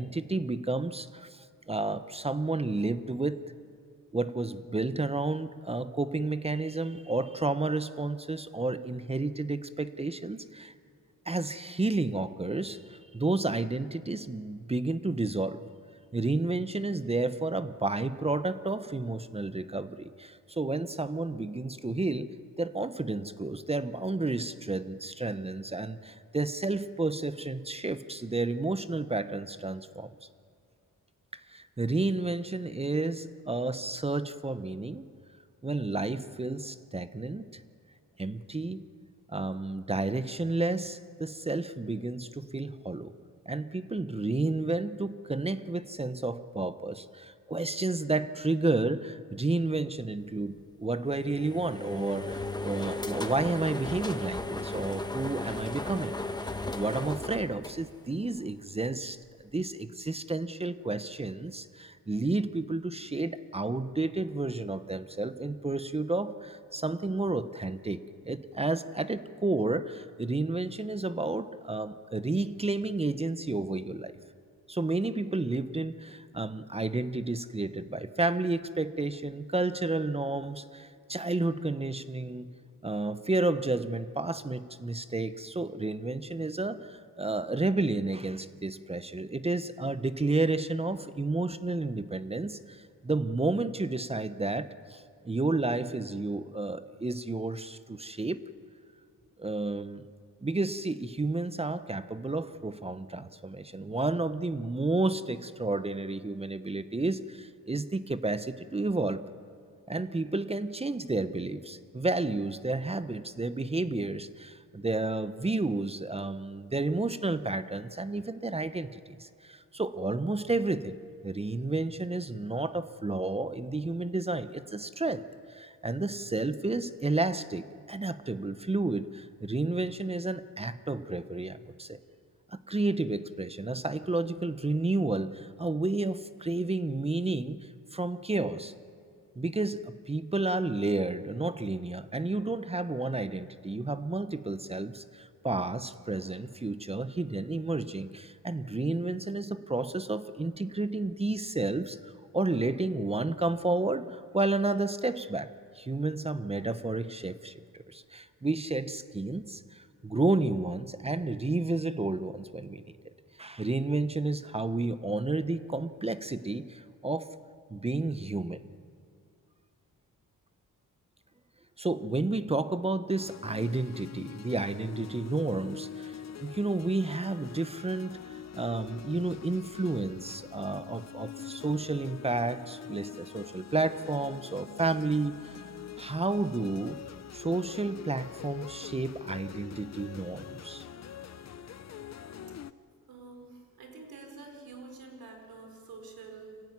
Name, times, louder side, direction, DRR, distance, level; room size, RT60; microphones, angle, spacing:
voice 1, 0.0-3.5 4.1-10.7 11.2-15.7 16.1-30.1 31.3-35.1 35.6-37.6 38.2-38.8 39.3-43.1 43.5-56.2 56.7-59.2 59.5-74.1 74.7-82.5 82.8-98.4 99.4-100.1 100.4-109.3 109.9-121.0 121.2-132.0 132.5-138.7 139.4-162.8 163.3-167.3 167.7-168.6 171.8-185.6 186.0-187.0 187.3-190.8, right 2 dB, 15° right, 13 dB, 0.8 m, -31 dB
sound 1, 51.1-58.4, left 2 dB, 10° left, 1.4 m, -36 dB
sound 2, 173.1-192.7, left 9 dB, 50° left, 0.7 m, -45 dB
voice 2, 193.1-196.6, right 4 dB, 90° right, 3 dB, 4.5 m, -47 dB
25.5 x 15.5 x 9.6 m, 2.3 s
cardioid pair, 105°, 34 cm